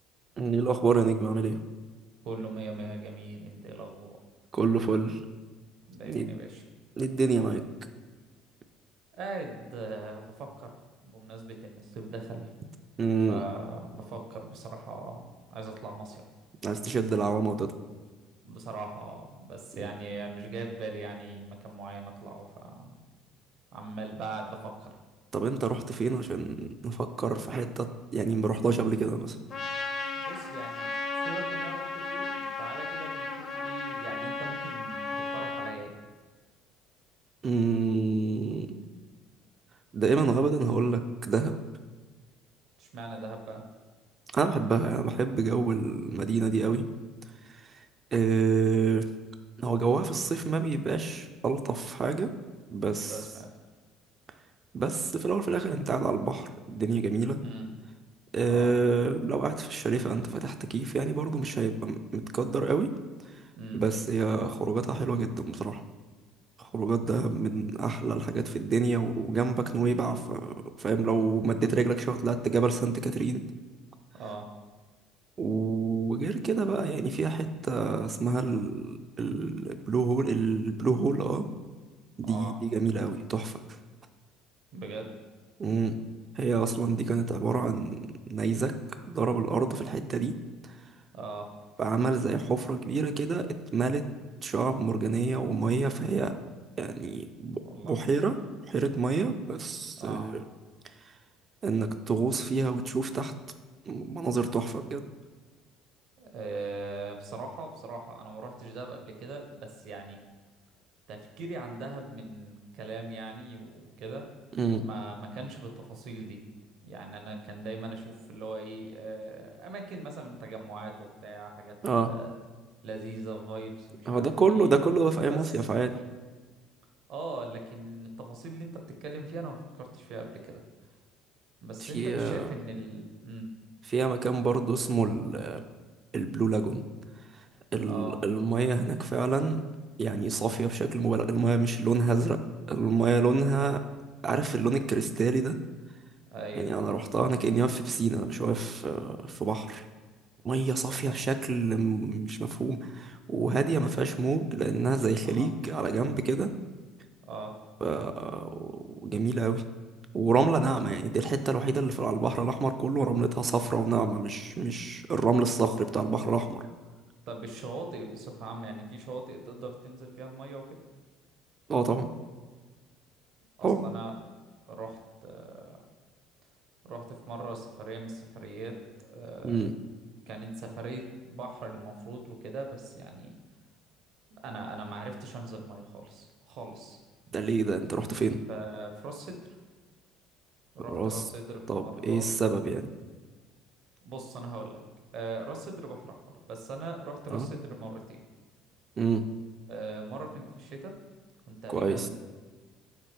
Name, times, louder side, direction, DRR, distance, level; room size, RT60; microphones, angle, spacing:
voice 1, 0.4-1.6 4.5-5.2 6.0-6.4 7.0-7.6 13.0-13.4 16.6-17.7 19.8-19.9 25.3-29.4 37.4-38.9 39.9-41.6 44.3-46.8 48.1-49.1 49.6-52.3 52.7-53.2 54.7-57.4 58.3-62.9 63.7-65.8 66.6-73.4 75.4-81.5 82.2-83.6 85.6-85.9 86.4-88.0 88.3-88.7 89.1-90.4 91.8-94.0 94.4-96.3 96.8-98.4 98.7-100.4 101.6-103.3 103.9-105.0 114.5-114.8 121.8-122.1 124.1-126.0 131.8-132.5 133.9-135.6 136.1-136.8 137.7-139.6 140.0-142.4 142.7-143.8 144.2-145.6 146.6-149.8 150.4-156.5 157.8-159.6 160.1-166.6 171.7-172.1 173.6-173.9 179.4-179.7 187.3-188.4 190.9-191.2 191.7-192.9 197.3-197.5 199.0-199.2 201.7-202.1, right 4 dB, 35° right, 8 dB, 0.3 m, -28 dB
voice 2, 2.2-4.2 5.9-6.6 9.2-10.7 11.0-12.5 13.3-16.2 18.4-23.0 23.7-24.9 30.2-36.0 42.8-43.6 53.0-53.5 57.4-57.7 58.5-58.7 63.6-63.9 74.2-74.5 82.2-82.5 84.7-85.1 91.1-91.5 97.6-98.0 100.0-100.3 106.2-110.2 111.1-114.3 114.8-116.4 116.8-121.8 122.0-122.3 122.8-124.8 125.3-125.4 127.1-130.6 131.6-133.5 137.9-138.2 146.3-146.7 150.8-151.1 155.2-155.5 157.3-157.6 167.3-170.8 173.6-174.1 174.7-175.8 176.8-179.6 180.3-183.4 184.4-187.0 188.5-189.4 190.7-192.3 194.0-194.8 195.1-196.2 196.5-198.2 199.7-201.0 201.5-202.1, right 3 dB, 60° right, 4 dB, 0.7 m, -40 dB
Trumpet, 29.5-35.7, left 3 dB, 45° left, 0.6 m, -34 dB
4.3 x 3.6 x 3.3 m, 1.4 s
supercardioid pair, 100°, 0 cm